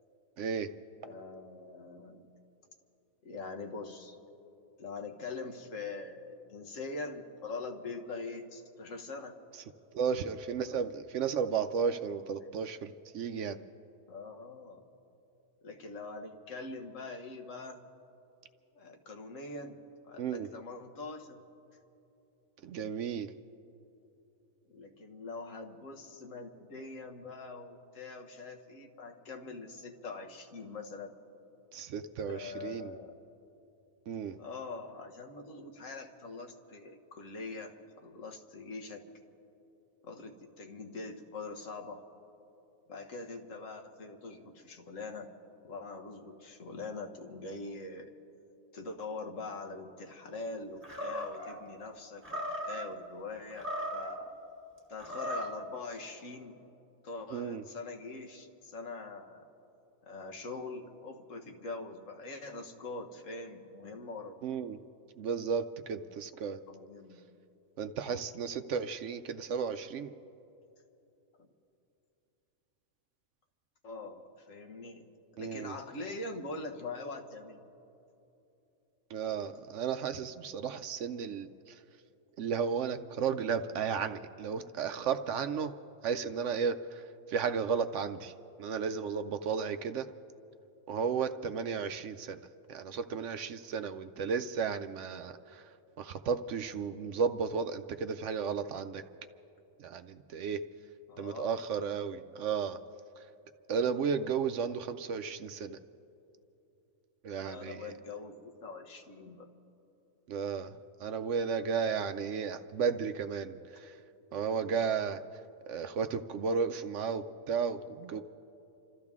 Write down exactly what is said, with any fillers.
ايه؟ آه يعني بص، لو هنتكلم في جنسيا، فالولد بيبلغ ايه ستاشر سنة. ستاشر، في ناس قبل، في ناس اربعتاشر و13 بتيجي يعني. اه، لكن لو هنتكلم بقى ايه بقى، آه، قانونيا قال لك امم تمنتاشر. جميل. لكن لو هتبص ماديا بقى وبتاع ومش عارف ايه، فهتكمل لل ستة وعشرين مثلا. ستة وعشرين. اه. امم آه، عشان ما تظبط حالك، خلصت كلية، خلصت جيشك، فترة التجنيد دي فترة صعبة. بعد كده تبدأ بقى في تظبط في شغلانة، وبعد ما تظبط في شغلانة تقوم جاي تدور بقى على بنت الحلال وبتاع، وتبني نفسك وبتاع والرواية. ف انت هتتخرج على اربعة وعشرين، تقعد امم سنة جيش، سنة آه، شغل، اوب تتجوز بقى. هي تاسكات، فاهم، مهمة ورا امم بالظبط كده، تسكات. مهمة. فانت حاسس انه ستة وعشرين كده سبعة وعشرين؟ اه فاهمني. لكن امم عقليا بقول لك ما اوعى تعملها. اه، انا حاسس بصراحة السن ال- اللي هو انا كراجل هبقى يعني لو اتأخرت عنه، حاسس ان انا ايه، في حاجة غلط عندي، ان انا لازم اظبط وضعي كده. وهو تمانية وعشرين سنة، يعني وصلت تمانية وعشرين سنة وانت لسه يعني ما ما خطبتش ومظبط وضع، انت كده في حاجة غلط عندك. يعني انت ايه، انت اه متأخر قوي. اه، انا ابويا اتجوز عنده خمسة وعشرين سنة لا، انا ابويا يعني. اتجوز تسعة وعشرين بقى. اه، انا ابويا ده جه يعني ايه بدري كمان. هو جه، اخواته الكبار وقفوا معاه وبتاع،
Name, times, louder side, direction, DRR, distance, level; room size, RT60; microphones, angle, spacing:
voice 1, 0.4-0.7 9.9-13.6 20.2-20.5 22.6-23.3 31.7-33.0 34.1-34.4 57.3-57.6 64.4-64.8 65.2-66.6 67.8-70.1 75.4-75.7 79.1-81.7 82.4-85.7 86.0-87.0 87.3-88.3 88.6-90.1 90.9-92.4 92.7-95.6 96.0-99.0 99.8-100.6 101.2-102.8 103.7-105.8 107.2-107.9 110.3-113.9 114.3-115.2 115.7-118.2, right 6 dB, 70° right, 9 dB, 0.8 m, -34 dB
voice 2, 1.0-2.3 3.2-4.2 4.8-9.4 14.1-14.8 15.6-17.8 18.7-21.4 24.7-31.1 32.3-33.1 34.4-39.0 40.0-42.0 42.9-45.3 45.6-48.1 48.7-54.4 54.9-56.6 57.0-59.4 60.0-64.4 66.7-67.2 71.4-71.5 73.8-75.0 75.3-77.6 101.1-101.6 107.4-109.5, left 3 dB, 65° left, 4 dB, 1.4 m, -43 dB
Animal, 50.8-51.6 52.2-52.9 53.5-54.2 54.9-55.6, equal, 10° right, 1.4 m, -37 dB
29.5 x 13.5 x 3.6 m, 2.9 s
omnidirectional pair, 1.5 m